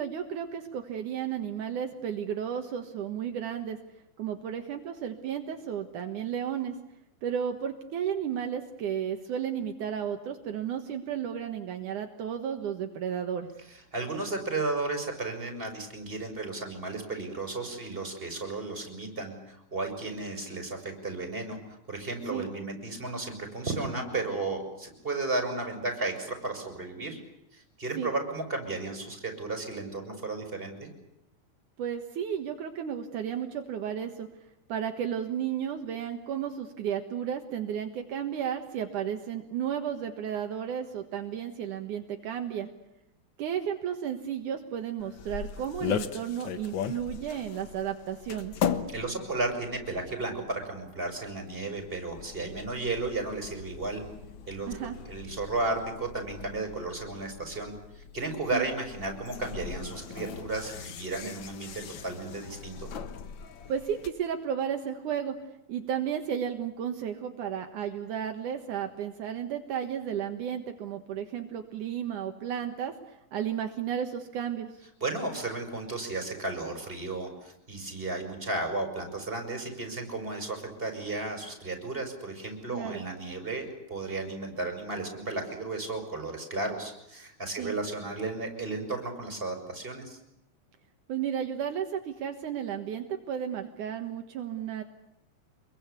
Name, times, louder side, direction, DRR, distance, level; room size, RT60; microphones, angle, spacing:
voice 1, 0.0-3.8 4.2-6.8 7.2-13.5 22.3-22.5 28.0-28.1 31.8-34.3 34.7-42.7 43.4-48.6 54.7-55.0 58.5-58.7 63.7-65.4 65.7-72.9 73.3-74.7 82.7-83.0 87.6-87.8 91.1-94.8, right 8 dB, 70° right, 5 dB, 2.9 m, -33 dB
voice 2, 13.9-27.2 27.5-30.9 48.9-54.0 54.5-54.7 55.1-62.9 75.0-90.2, right 2 dB, 15° right, 5 dB, 5.7 m, -34 dB
sound 1, 45.0-64.1, left 8 dB, 55° left, 1.4 m, -39 dB
27.0 x 22.5 x 8.4 m, 0.82 s
omnidirectional pair, 3.7 m